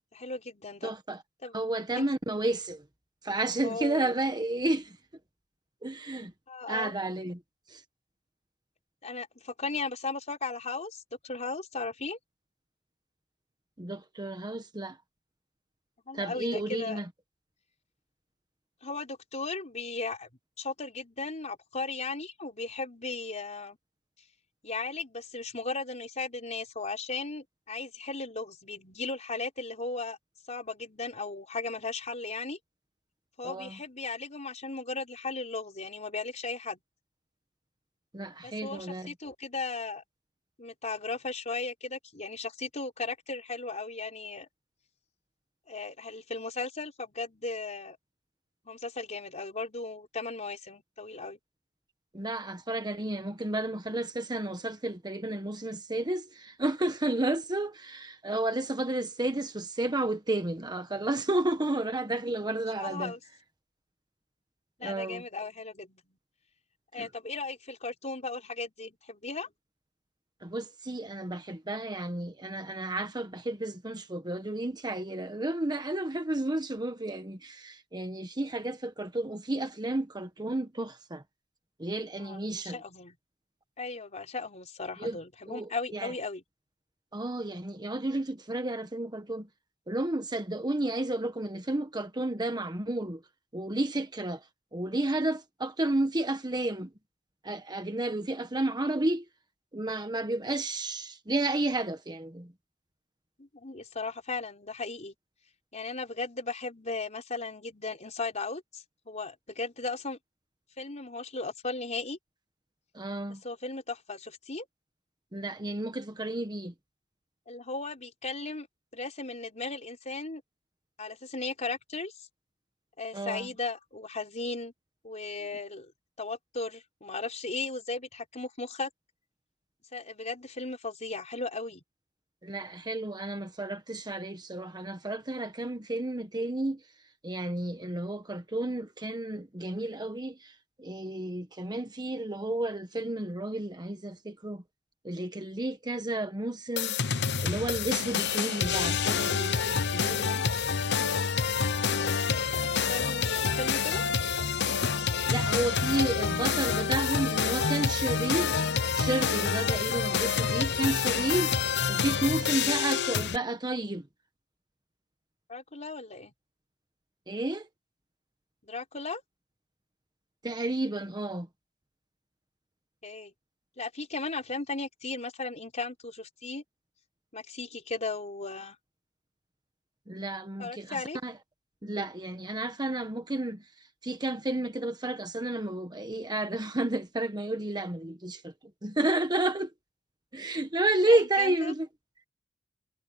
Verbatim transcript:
ده حلو جدا ده. تحفة. طب هو انت تمن مواسم، فعشان كده اوه. بقى ايه اه اه. قاعدة عليه. انا فكرني، انا بس انا بتفرج على هاوس، دكتور هاوس، تعرفيه؟ دكتور هاوس لا. حلو طب قوي ايه ده كده. قوليلنا. هو دكتور بي... شاطر جدا، عبقري يعني، وبيحب ي- يعالج، بس مش مجرد انه يساعد الناس، هو عشان عايز يحل اللغز، بيجيله الحالات اللي هو صعبة جدا او حاجة ملهاش حل يعني، فهو اه بيحب يعالجهم عشان مجرد لحل اللغز يعني، ما بيعالجش اي حد. لا بس هو حلو ده. شخصيته كده متعجرفة شوية كده، يعني شخصيته كاركتر حلو قوي يعني. آه، في المسلسل فبجد هو مسلسل جامد قوي برضو، تمن مواسم طويل قوي. لا اتفرج عليه يعني، ممكن بعد ما اخلص كاس، انا وصلت تقريبا الموسم السادس خلصه. هو لسه فاضل السادس والسابع والثامن اخلصه وراح داخله برضه على فول ده. هاوس. لا ده اه جامد قوي، حلو جدا. آه طب ايه رأيك في الكرتون بقى والحاجات دي، بتحبيها؟ بصي انا بحبها يعني، انا انا عارفه بحب سبونج بوب، يقولوا لي انت عيله، أقول لهم لا انا بحب سبونج بوب يعني. يعني في حاجات في الكرتون وفي افلام كرتون تحفه، اللي هي اه الانيميشن. بعشقهم. ايوه بعشقهم الصراحة، دول بحبهم بيبقوا قوي قوي يعني، قوي. اه يعني يقعدوا يقولوا انت بتتفرجي على فيلم كرتون، اقول لهم صدقوني عايزه اقول لكم ان فيلم الكرتون ده معمول وليه فكره وليه هدف اكتر من في افلام أ- اجنبي وفي افلام عربي ما ما بيبقاش ليها اي هدف يعني. حقيقي الصراحة فعلا ده حقيقي. يعني انا بجد بحب مثلا جدا انسايد اوت، هو بجد ده اصلا فيلم مهوش للاطفال نهائي، اه بس هو فيلم تحفة، شفتيه؟ لا يعني ممكن تفكريني بيه. اللي هو بيتكلم، راسم ان دماغ الانسان على اساس ان هي كاركترز، اه سعيدة وحزين وتوتر ومعرفش ايه، وازاي بيتحكموا في مخك. س- بجد فيلم فظيع حلو قوي. لا حلو، انا ما اتفرجتش عليه بصراحة، انا اتفرجت على كام فيلم تاني يعني اللي هو كرتون كان جميل قوي. إيه كمان في اللي هو الفيلم الراجل اللي عايزة افتكره، اللي كان ليه كذا موسم، اللي هو الاسود الطويل ده، عارفاه الاسود الطويل ده؟ فيلم فيلم كده. لا هو في البطل بتاعهم اللي هو كان شرير، شرير ده تقريبا موجود في البيت كان شرير، وفي موسم بقى بقى طيب. دراكولا ولا ايه؟ ايه دراكولا. تقريبا اه. ايه. لا في كمان افلام تانية كتير، مثلا انكانتو، شفتيه؟ مكسيكي كده واتفرجتي لا ممكن عليه. اصلا، لا يعني انا عارفه انا ممكن في كام فيلم كده بتفرج، اصلا انا لما ببقى ايه قاعده وقاعده اتفرج ما يقول لي لا ما تجيبليش كرتون لا لا لا ليه انكانتو. طيب.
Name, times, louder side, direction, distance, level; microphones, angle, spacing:
voice 1, 0.1-0.9 1.4-1.6 1.9-2.1 3.6-4.2 6.5-6.9 9.0-12.2 16.1-17.0 18.8-20.3 20.6-23.8 24.6-30.2 30.5-32.6 33.4-36.8 38.4-40.0 40.6-44.5 45.7-48.0 48.6-51.4 62.8-63.2 64.8-66.2 66.9-69.5 82.2-83.2 83.8-86.4 103.4-105.1 105.7-110.2 110.8-112.2 113.4-114.7 117.5-118.7 118.9-120.4 121.0-122.1 123.0-124.7 125.0-125.9 126.2-128.9 129.9-131.8 152.9-154.0 165.5-166.3 168.6-169.2 173.0-173.3 173.8-176.6 177.3-178.8 180.6-181.2 191.1-191.7, left 3 dB, 35° left, 4.3 m, -36 dB
voice 2, 0.8-1.2 1.5-2.8 3.2-5.0 5.8-6.3 6.7-7.4 7.7-7.8 13.8-15.0 16.1-17.1 33.4-33.8 38.1-39.1 52.1-63.1 64.8-65.2 67.0-67.1 70.4-81.2 81.8-82.8 85.0-85.2 85.5-86.1 87.1-89.5 89.9-93.2 93.5-94.5 94.7-96.9 97.4-99.2 99.7-102.5 112.9-113.4 115.3-116.7 123.1-123.5 132.4-136.8 137.2-144.6 145.0-147.0 147.4-150.5 155.3-158.6 158.9-161.6 161.9-164.1 167.3-167.7 170.4-171.5 180.1-181.3 181.8-188.5 188.8-189.7 190.3-191.9, right 2 dB, 20° right, 1.3 m, -31 dB
sound 1, 146.8-163.4, left 6 dB, 60° left, 0.9 m, -28 dB
head